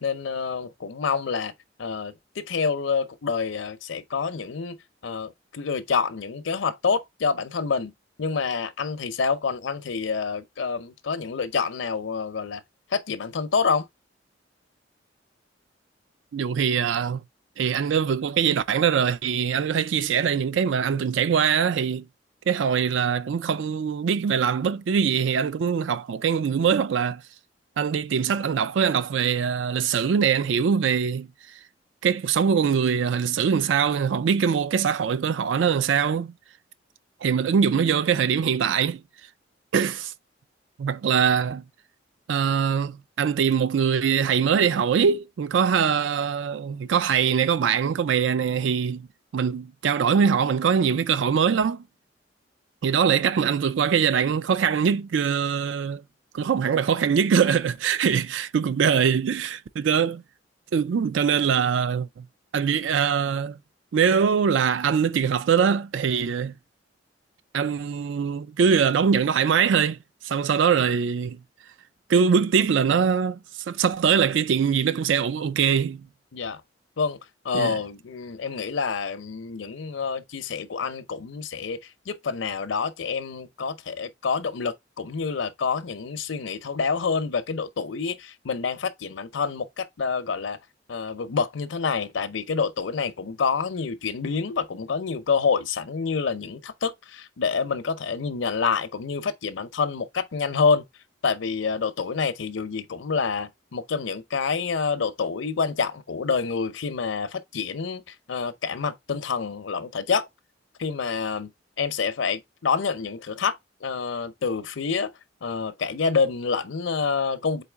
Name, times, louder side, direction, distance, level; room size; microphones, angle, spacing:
voice 1, 0.0-1.5 1.8-4.8 5.0-7.9 8.2-12.6 12.9-13.9 76.3-76.6 77.0-77.2 77.4-81.8 82.1-90.6 90.9-100.8 101.2-110.3 110.8-111.5 111.8-113.6 113.8-115.1 115.4-117.6, left 5 dB, 85° left, 0.6 m, -27 dB
voice 2, 16.3-17.2 17.6-22.0 22.5-27.2 27.8-31.3 32.0-36.3 37.2-39.0 39.7-40.1 40.8-41.6 42.3-49.1 49.3-51.8 52.8-56.0 56.3-60.2 60.7-62.2 62.5-63.6 63.9-66.5 67.5-70.0 70.2-71.4 72.1-73.4 73.7-76.0 77.5-77.8, right 7 dB, 80° right, 0.4 m, -22 dB
4.1 x 3.7 x 3.4 m
head